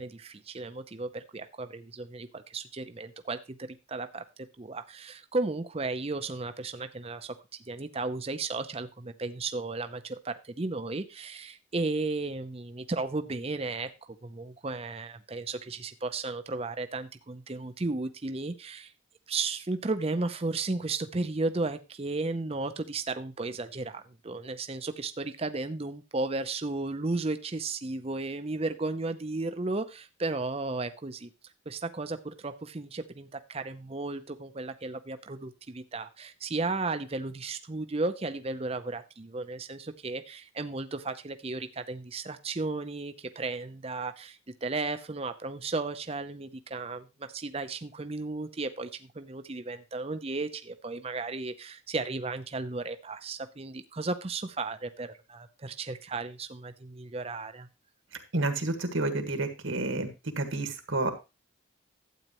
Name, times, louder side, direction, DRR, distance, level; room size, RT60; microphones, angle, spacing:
voice 1, 0.0-4.2 4.6-7.3 7.7-18.9 19.3-31.3 31.7-57.7, right 3 dB, 30° right, 10 dB, 0.6 m, -34 dB
voice 2, 58.3-60.1 60.4-61.2, right 2 dB, 75° right, 7 dB, 1.7 m, -29 dB
12.0 x 8.6 x 3.1 m, 0.27 s
head